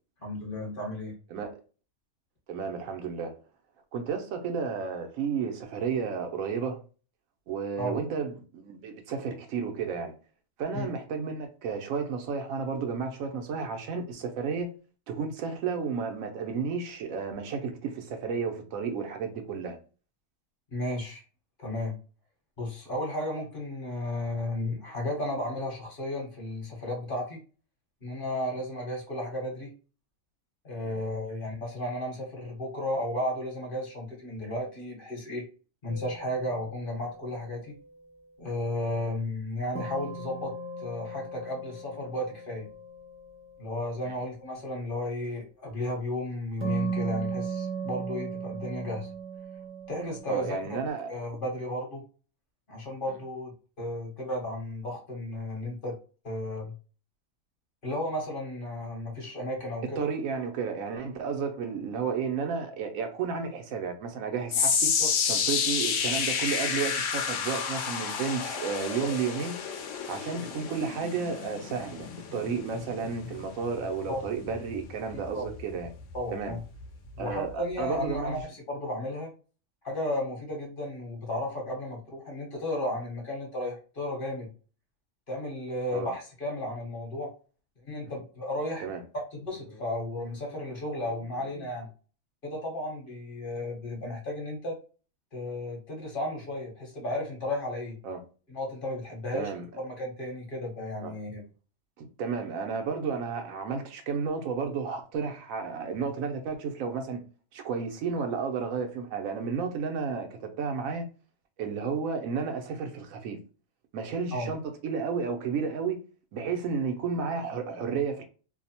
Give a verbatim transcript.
الحمد لله، انت عامل ايه؟ تمام. تمام الحمد لله. كنت يا اسطى كده في سفرية قريبة و... اه. وانت ب- بتسافر كتير وكده يعني. فانا مم. محتاج منك شوية نصايح، وانا برضو جمعت شوية نصايح عشان السفرية تكون سهلة وما ما تقابلنيش آه، مشاكل كتير في السفرية وفي الطريق والحاجات دي كلها. ماشي تمام. بص، اول حاجه ممكن آه، حاجات انا بعملها شخصيا في السفريات بتاعتي، ان انا لازم اجهز كل حاجه بدري. آه، يعني مثلا انا مسافر بكره او بعده، لازم اجهز شنطتي من دلوقتي بحيث ايه ما انساش حاجه او اكون جمعت كل حاجاتي. آم، يعني حاول تظبط آه، حاجتك قبل السفر بوقت كفايه، اللي هو زي ما مم. قلت مثلا اللي هو ايه قبليها بيوم يومين كده، يعني بحيث برضو ايه تبقى الدنيا جاهزه. تحجز اه يعني ان تذاكرك انا آه، بدري برضو، عشان مم. برضو ت- تبعد عن ضغط ان ان انت ت- اللي هو مثلا آه، مفيش اماكن او كده. الطريق يعني وكده، يعني انت قصدك بال- اللي هو ايه ان انا ي- اكون عامل حسابي، يعني مثلا اجهز حاجتي بالظبط. شنطتي الكلام ده كله قبل وقت السفر بوقت مثلا من رينج آه، يوم ليومين، عشان تكون كل حاجة آه، سهلة في الطريق مثلا في المطار او لو طريق بري الكلام ده قصدك اه كده يعني. طبعا تمام. اه. وحاجة آه، تانية انا برضو انا انا جمعت ش- نفسي برضو بعملها، حاجة مفيدة جدا وبتعرفك قبل ما بتروح ان انت تقرا عن المكان اللي انت رايحه، تقرا جامد، تعمل آه، اه بحث كامل عن الموضوع، لان انت بتبقى رايح تمام. بتتبسط ف- او مسافر لشغل او ما علينا يعني. كده طبعا بي- آه، بتبقى محتاج ان انت ت- تدرس عنه شوية بحيث تبقى عارف انت رايح على ايه. اه في نقط انت ما بتحبهاش تمام. تختار مكان تاني كده بقى اه يعني. تمام. انا برضو انا عملت ش- كام نقط، وبرضو هقترح ع- النقط اللي انا كتبتها تشوف لو مثلا مش كويسين ولا اقدر اغير فيهم حاجه. انا من النقط اللي انا كتبتها معايا اللي هو ان انا اسافر في الخفيف، ما شيلش اه شنطه تقيله قوي او كبيره قوي، بحيث ان يكون معايا حر- حريه في الحركه.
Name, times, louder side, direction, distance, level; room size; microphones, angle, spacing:
voice 1, 0.2-1.1 7.8-8.0 10.7-10.9 20.7-21.2 21.6-22.0 22.6-27.4 28.0-29.7 30.6-35.4 35.8-37.8 38.4-42.7 43.6-49.1 49.9-50.8 51.1-52.0 52.7-56.0 56.2-56.7 57.8-60.1 65.0-65.1 74.1-74.3 75.1-75.5 76.1-76.6 77.2-79.3 79.8-84.5 85.3-87.3 87.9-88.9 89.3-91.9 92.4-94.8 95.3-98.0 98.5-99.5 99.8-101.4 114.3-114.5, left 1 dB, 45° left, 1.0 m, -34 dB
voice 2, 2.5-3.4 3.9-6.8 7.5-10.1 10.6-14.7 15.1-19.8 30.8-31.0 44.0-44.2 48.6-48.7 50.3-51.4 53.1-53.2 60.0-64.9 65.2-69.6 70.1-75.9 76.3-76.6 77.2-78.4 85.9-86.1 88.8-89.0 98.0-98.2 99.3-99.7 101.0-101.1 102.0-107.2 107.5-111.0 111.6-113.4 113.9-116.0 116.3-118.2, right 5 dB, 90° right, 1.0 m, -32 dB
sound 1, 35.9-37.3 39.7-44.2 46.6-50.9, right 4 dB, 20° right, 0.3 m, -37 dB
sound 2, 64.5-76.8 77.1-77.5 78.1-78.2, left 6 dB, 70° left, 0.9 m, -31 dB
2.7 x 2.0 x 2.7 m
omnidirectional pair, 1.4 m